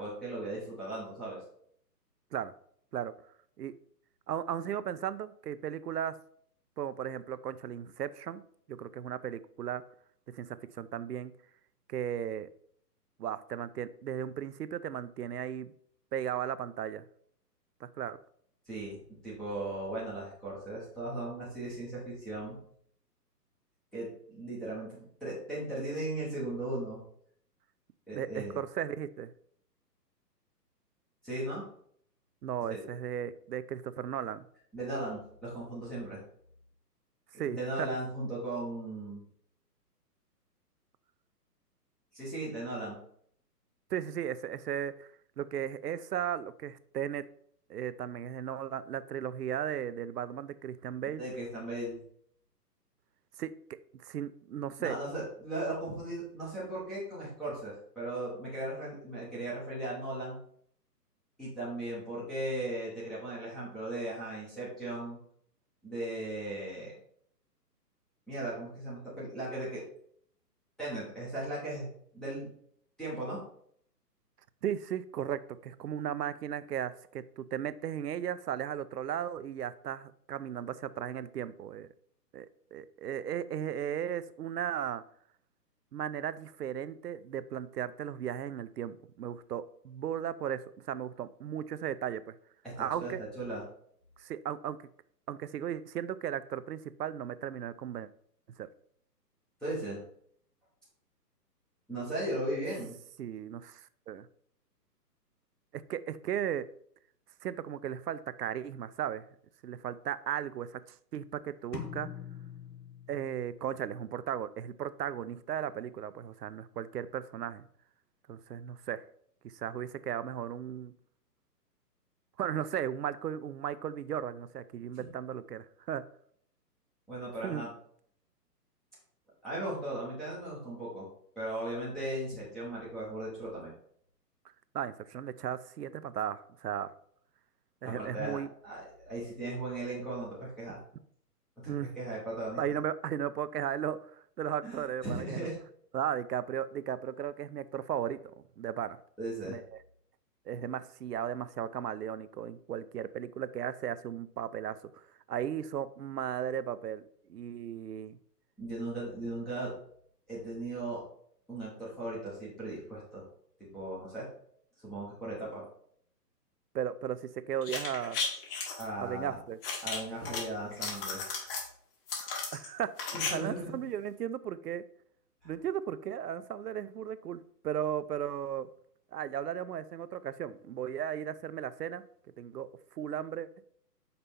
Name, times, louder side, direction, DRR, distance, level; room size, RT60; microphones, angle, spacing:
voice 1, 0.0-1.4 18.7-22.6 23.9-27.0 28.1-28.6 31.2-31.6 32.7-32.8 34.7-36.2 37.3-39.2 42.1-43.0 51.2-52.0 54.8-60.4 61.4-65.2 65.8-66.9 68.3-69.8 70.8-71.9 72.1-72.5 73.0-73.4 92.6-93.6 99.6-100.0 101.9-102.9 127.1-127.7 129.4-131.1 131.4-133.7 137.8-140.8 141.6-142.6 144.6-145.6 149.2-149.6 158.6-159.7 160.3-161.0 161.5-163.2 163.7-164.3 164.8-165.6 168.8-169.4 169.8-171.2 173.1-173.7, right 1 dB, ahead, -9 dB, 0.6 m, -37 dB
voice 2, 4.3-6.1 6.8-8.4 8.7-9.8 10.3-11.3 11.9-12.5 13.2-15.7 16.1-17.0 17.8-18.2 28.1-29.3 32.4-34.5 37.4-37.9 43.9-45.1 45.4-47.2 47.7-51.2 53.4-53.5 53.9-55.0 74.6-81.9 82.3-85.0 85.9-92.3 92.8-93.2 94.2-94.9 95.3-98.1 98.6-98.7 103.2-104.3 105.7-106.7 107.4-109.2 109.6-112.1 113.1-117.7 118.3-119.0 119.5-120.9 122.4-126.0 127.4-127.6 134.7-136.9 137.8-138.5 141.7-141.9 142.6-145.5 145.9-148.2 148.6-149.0 149.4-149.6 150.5-157.0 157.3-158.2 166.7-168.2 169.0-169.6 172.5-174.8 175.4-178.7 179.1-182.0 182.4-182.7 183.0-183.5, right 10 dB, 75° right, 15 dB, 0.6 m, -36 dB
sound 1, 111.7-113.6, left 7 dB, 85° left, 1.3 m, -43 dB
sound 2, 167.6-168.8 169.6-170.4 170.7-171.7 172.1-173.3 173.6-173.7, left 4 dB, 35° left, 1.4 m, -34 dB
5.4 x 4.3 x 4.2 m, 0.64 s
hypercardioid pair, 140°, 49 cm